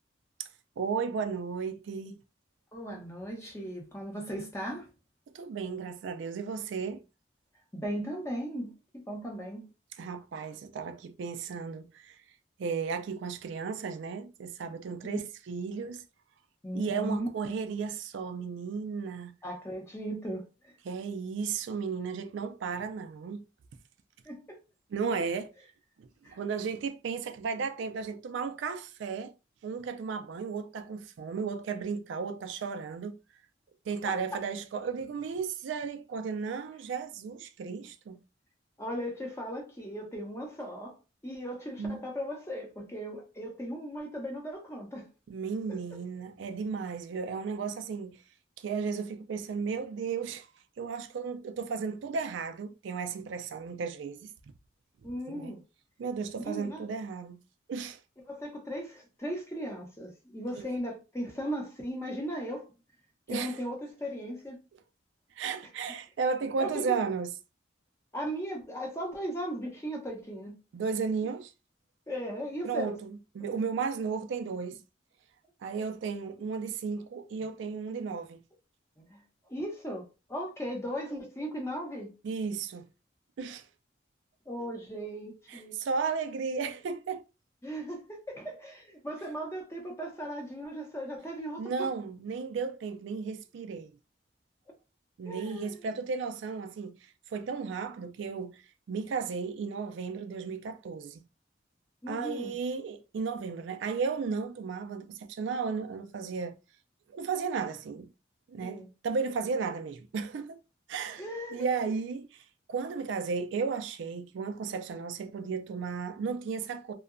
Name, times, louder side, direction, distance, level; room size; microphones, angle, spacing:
voice 1, 0.8-2.2 5.3-7.0 10.0-12.2 12.6-16.0 16.7-19.3 20.9-23.4 24.9-25.5 26.0-29.3 29.6-33.2 33.9-38.2 41.8-42.0 45.3-48.2 48.6-50.5 50.8-54.3 55.3-55.5 56.0-57.4 57.7-58.0 60.5-60.6 63.3-63.6 65.4-67.3 70.7-71.5 72.6-74.8 75.6-78.4 82.2-82.9 83.4-83.7 85.5-87.2 91.6-93.9 95.2-101.2 102.1-106.5 107.1-108.1 108.5-110.6 110.9-111.2 111.5-116.9, right 5 dB, 75° right, 0.3 m, -34 dB
voice 2, 2.7-4.9 7.7-9.6 15.0-15.2 16.6-17.3 19.4-20.7 24.3-24.6 26.2-26.4 34.0-34.2 38.8-40.9 41.2-45.1 45.7-45.8 55.0-55.6 56.5-56.8 58.3-62.7 63.3-64.6 66.6-67.0 68.1-70.6 72.1-73.0 79.0-79.2 79.5-82.1 84.5-85.8 87.6-91.9 95.2-95.8 102.0-102.5 108.6-108.9 111.2-111.7, equal, 15° left, 0.6 m, -37 dB
2.7 x 2.1 x 2.4 m
head